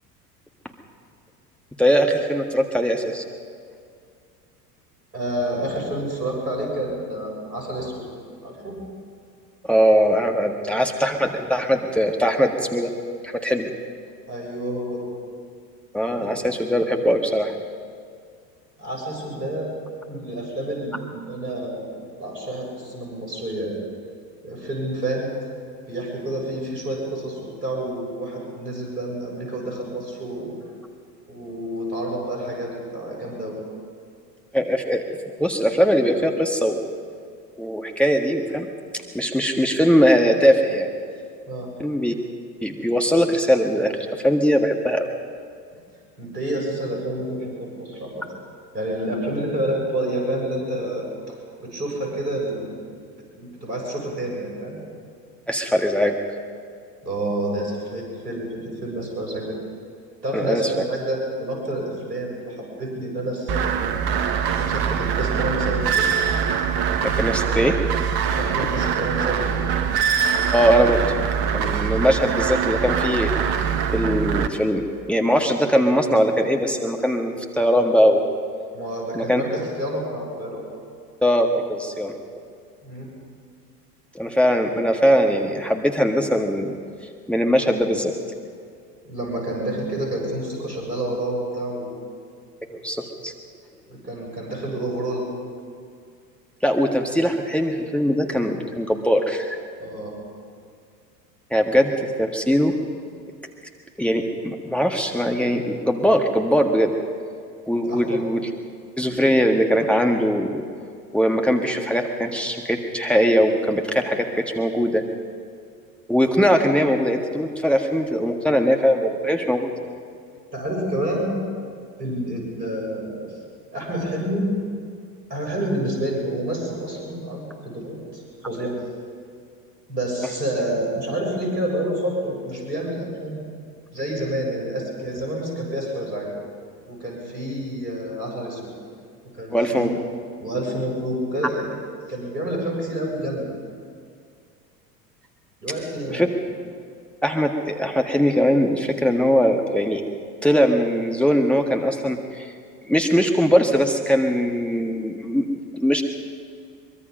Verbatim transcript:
انت ايه اخر فيلم اتفرجت عليه اساسا؟ آه، آخر فيلم اتفرجت عليه كان آه، عسل أسود. عارفه؟ اه انا بتاع عايز بتاع احمد بتاع احمد بتاع احمد اسمه إيه ده؟ احمد حلمي. أيوه هو ده. اه عسل اسود ده بحبه قوي بصراحه. عسل أسود ده من الأفلام اللي أنا بعشقها في السينما المصرية يعني. فيلم فاهم، بيحكي كده في في شوية قصص وبتاع، وواحد نزل بقى من أمريكا ودخل مصر و... واتعرض بقى لحاجات وبتاع جامدة أوي. بص الافلام اللي بيبقى فيها قصه و- وحكايه دي فاهم. مش مش مش فيلم تافه يعني. اه. فيلم بي بي بيوصل لك رساله من الاخر. الافلام دي انا بحبها قوي. أنت إيه أساسا الأفلام اللي بتحبها في مصر عامة؟ يعني الأفلام اللي أنت يعني فاهم، اللي أنت بتشوفها كده ال- بتبقى عايز تشوفها تاني يعني فاهم؟ اسف على الازعاج. اه ده اسف، حته فيلم حته فيلم اسف على الازعاج ده. تعرف ان انا اسف على اسف. الازعاج ده من اكتر الافلام اللي حببتني ان انا اسافر اسافر اتبسط ان انا مسافر مصر. كان نفسك ايه؟ خلاني اتبسط ان انا مسافر. اه انا برضه. كان المشهد بالذات اللي كان فيه في ال... في ال... يعني ما اعرفش ده كان مصنع ولا كان ايه، بس لما كان في الطيران بقى. ما ده كان ومكان. مركز صيانه بتاع الطيران. اه مركز الصيانه. مم. انا فعلا انا فعلا يعني حبيت هندسه من من المشهد ده بالذات. لما كان داخل كده كان في موسيقى شغاله وراه وبتاع، بالظبط. وكان كان داخل بالاوفرول. لا وتمثيل احمد حلمي في الفيلم ده كان كان جبار. اه. يعني بجد تمثيله يعني ما اعرفش ما- يعني جبار جبار بجد. احمد. والسكيزوفرينيا اللي كانت عنده، ولما كان بيشوف حاجات ما كانتش ما كانتش حقيقيه، وكان بيتخيل حاجات ما كانتش موجوده، ويقنعك ان هي موجوده. انت طول ما بتتفرج على الفيلم تبقى مقتنع ان هي فعلا موجوده وهي مش موجوده. انت عارف كمان ال ال احمد حلمي احمد حلمي بالنسبه لي هو ممثل اصلا عنده قدرات فظيعه. بس آه، مش عارف ليه كده بقاله فترة مش بيعمل أفلام زي زمان يعني. أس... يعني زمان مثلا كان في آسف على الإزعاج، وكان في آه، عسل أسود، وكان والف في مبروك. وألف مبروك وكده يعني. كان بيعمل أفلام كتير أوي جامدة. دلوقتي الفكره احمد احمد حلمي كمان الفكره ان هو يعني طلع من زون ان هو كان اصلا مش مش كومبارس، بس كان مش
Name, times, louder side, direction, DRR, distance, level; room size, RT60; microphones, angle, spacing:
voice 1, 1.8-3.2 9.7-12.9 13.2-13.7 15.9-17.5 34.5-35.0 35.4-36.9 37.6-38.7 39.1-40.9 41.8-42.1 42.6-43.9 44.2-45.1 55.5-56.1 60.3-60.7 67.0-67.8 70.5-71.0 71.5-73.3 73.9-74.8 75.1-78.2 79.1-79.4 81.2-82.1 84.1-86.8 87.3-88.1 92.7-93.3 96.6-99.6 101.5-102.8 104.0-106.9 107.7-108.4 109.0-110.6 111.1-115.0 116.1-119.7 139.5-139.9 146.1-146.3 147.2-150.0 150.4-152.5 152.9-155.5 155.7-156.0, equal, ahead, 3 dB, 1.7 m, -20 dB
voice 2, 5.1-8.0 8.4-8.8 14.3-15.1 18.8-19.7 20.1-23.8 24.4-25.3 25.9-30.5 31.3-33.6 41.5-41.7 46.2-48.2 48.7-51.3 51.6-52.7 53.4-54.8 57.0-59.6 60.2-64.0 64.4-66.1 68.3-69.7 78.7-80.6 82.8-83.1 89.0-91.9 93.9-95.3 99.8-100.2 107.9-108.2 109.2-109.3 120.5-121.3 122.0-123.4 123.7-124.5 125.3-128.8 129.9-133.4 133.9-136.3 136.9-138.7 139.3-139.9 140.4-141.7 142.1-143.5 145.6-146.4, right 1 dB, 80° right, -1 dB, 7.6 m, -28 dB
sound 1, 63.5-74.5, right 7 dB, 45° right, 1.7 m, -23 dB
23.5 x 23.5 x 5.4 m, 2.3 s
figure-of-eight pair, 80°, 50 cm